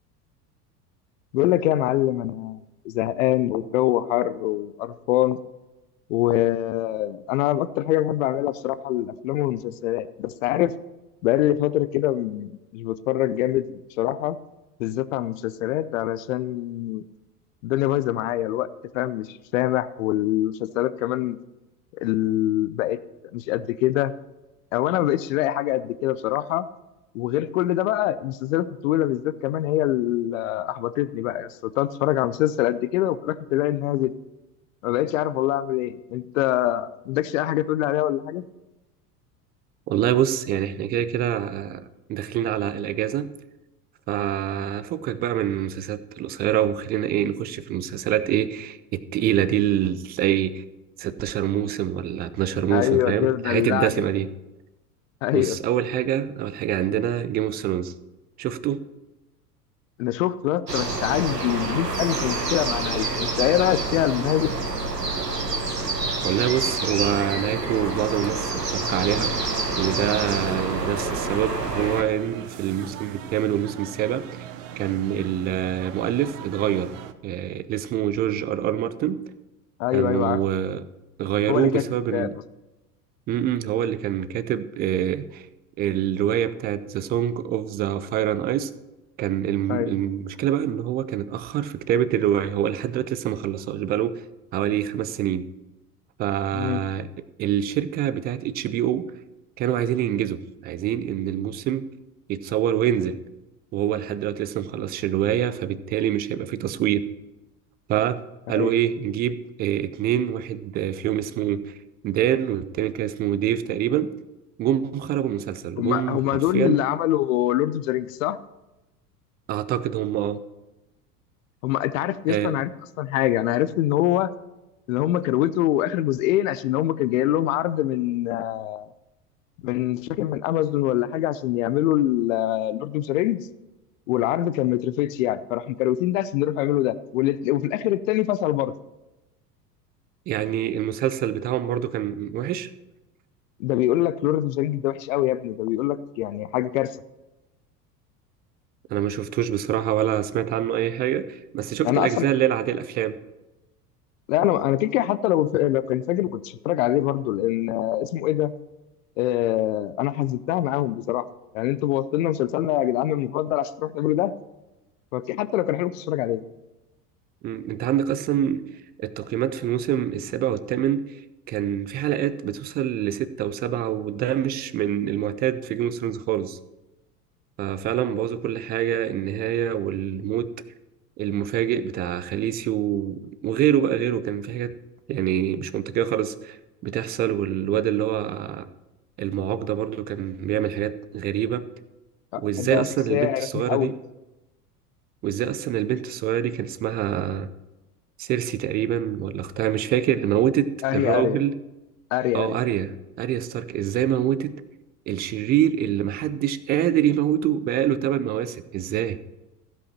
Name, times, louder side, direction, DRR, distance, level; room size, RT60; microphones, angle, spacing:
voice 1, 1.3-5.4 6.1-10.7 11.2-14.4 14.8-17.0 17.6-18.7 18.9-21.4 22.0-23.0 23.3-24.1 24.7-26.7 27.1-34.1 34.8-38.5 52.7-54.1 55.2-55.6 60.0-64.5 79.8-80.4 81.5-81.8 82.1-82.3 89.7-90.0 96.5-96.8 108.5-108.7 115.8-118.4 121.6-122.7 123.0-124.3 124.9-128.9 129.6-133.5 134.1-138.8 143.6-147.0 151.8-152.3 154.3-158.5 159.2-161.3 161.5-164.3 165.1-166.4 192.3-193.9 200.8-201.4 202.1-202.6, left 14 dB, 55° left, 16 dB, 0.7 m, -24 dB
voice 2, 39.9-43.3 44.1-50.6 51.0-54.3 55.3-57.9 58.4-58.8 66.2-74.4 74.8-76.9 77.2-79.2 79.9-80.8 81.2-82.3 83.3-85.4 85.8-88.7 89.2-94.1 94.5-95.5 96.2-97.1 97.4-99.0 99.6-101.8 102.3-103.2 103.7-107.1 107.9-108.2 108.5-111.7 112.0-114.1 114.6-116.8 119.5-120.4 122.3-122.5 140.3-142.7 148.9-153.2 167.4-168.6 169.0-171.0 171.5-176.6 177.6-180.5 181.2-184.7 185.1-186.6 186.8-188.7 189.2-191.7 192.4-193.9 195.2-197.5 198.2-201.5 202.3-204.5 205.1-209.2, right 11 dB, 20° right, 15 dB, 0.4 m, -25 dB
sound 1, 60.7-72.0, right 3 dB, 85° right, 1.2 m, -27 dB
sound 2, 61.3-77.1, right 10 dB, 50° right, 0.8 m, -41 dB
15.0 x 5.5 x 5.8 m, 1.0 s
figure-of-eight pair, 80°, 48 cm